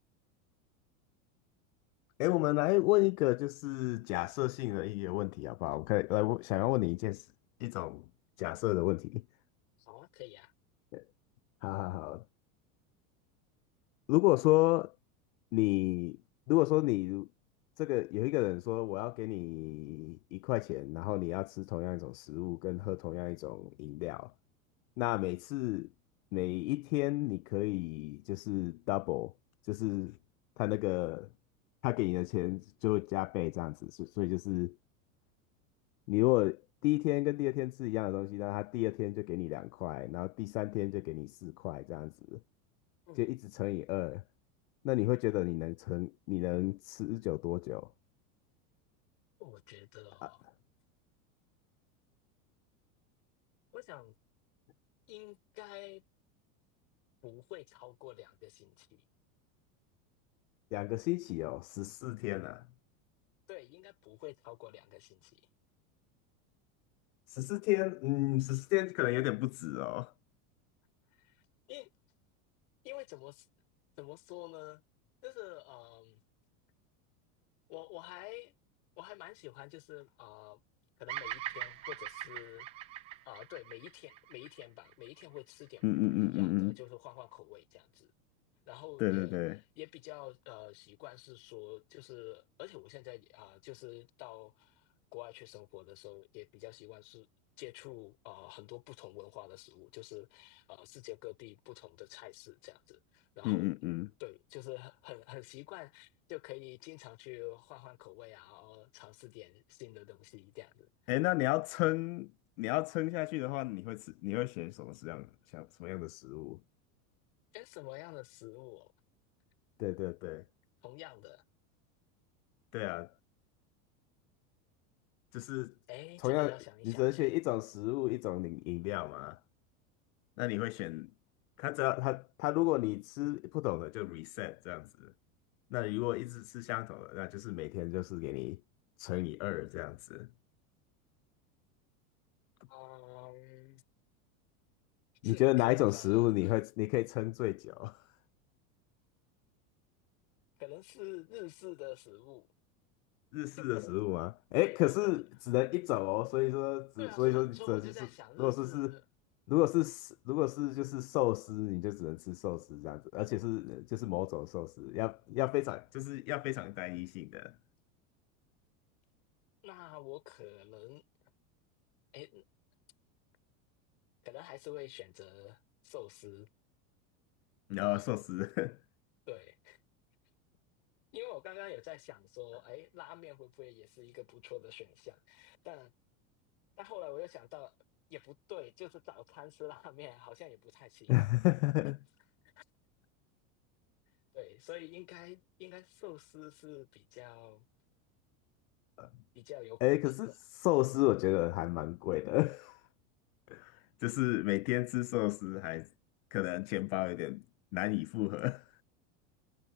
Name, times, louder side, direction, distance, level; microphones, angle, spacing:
voice 1, 2.2-7.3 7.6-8.0 8.4-9.2 10.9-11.0 11.6-12.2 14.1-14.9 15.5-16.2 16.5-17.3 17.8-24.3 25.0-25.9 26.3-29.3 29.6-30.2 30.6-31.3 31.8-34.7 36.1-42.4 43.2-44.2 44.8-47.9 50.2-50.3 60.7-62.6 67.3-70.1 85.8-86.7 89.0-89.6 103.4-104.1 111.1-112.3 112.6-116.6 119.8-120.4 122.7-123.1 125.3-125.7 126.2-126.6 126.8-129.4 130.4-131.1 131.6-135.1 135.7-138.6 139.0-140.3 145.2-148.0 153.3-157.9 158.4-158.9 159.5-167.5 177.7-178.8 191.1-192.0 199.0-199.1 199.8-202.8 203.5-205.9 206.3-207.4 207.7-208.6, left 22 dB, 75° left, 0.5 m, -32 dB
voice 2, 9.8-10.5 43.1-43.3 49.4-50.4 53.7-54.1 55.1-56.0 57.2-59.0 63.5-65.4 71.2-71.4 71.7-71.9 72.8-73.5 74.0-74.8 75.2-76.2 77.7-78.5 79.0-80.6 81.0-82.7 83.3-88.1 88.7-89.4 89.8-94.8 95.1-97.3 97.6-103.7 104.2-110.9 117.5-118.9 120.8-121.4 125.9-127.3 142.7-143.8 145.2-146.5 150.6-152.5 153.6-154.0 154.6-155.1 157.0-159.0 169.6-171.0 172.1-172.4 174.2-175.6 175.8-176.5 177.8-178.0 179.3-179.8 181.1-185.9 186.8-187.8 188.1-191.2 192.6-192.7 194.3-197.7 199.4-200.3, left 32 dB, 55° left, 5.4 m, -48 dB
Bird vocalization bird call bird song, 81.1-85.4, right 13 dB, 15° right, 0.3 m, -42 dB
supercardioid pair, 165°, 42 cm